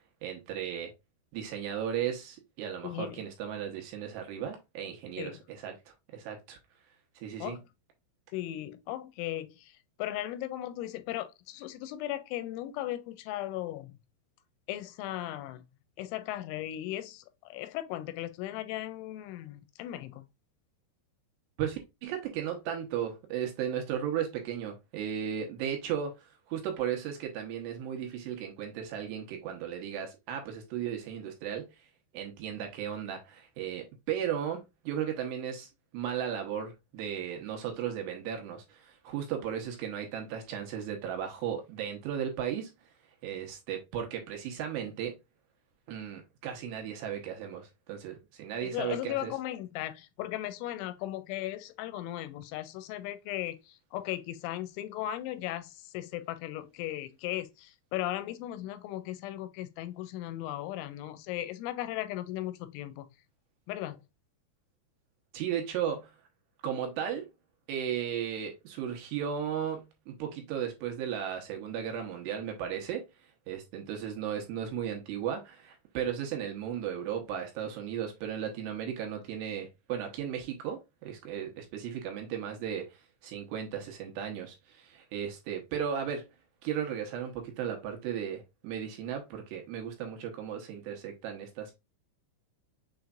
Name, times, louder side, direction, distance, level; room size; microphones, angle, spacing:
voice 1, 0.2-0.9 1.3-5.7 6.1-6.6 7.2-7.6 21.6-26.1 26.5-31.7 32.1-35.7 35.9-42.7 43.2-45.2 45.9-49.3 65.3-66.1 66.6-67.3 67.7-73.1 73.5-82.9 83.2-86.3 86.6-91.7, right 9 dB, 75° right, 2.8 m, -35 dB
voice 2, 2.8-3.2 5.2-5.4 7.4-7.6 8.3-9.7 10.0-13.9 14.7-15.6 16.0-20.3 48.6-63.1 63.7-64.0, left 14 dB, 85° left, 2.9 m, -37 dB
6.9 x 3.2 x 2.4 m
omnidirectional pair, 5.4 m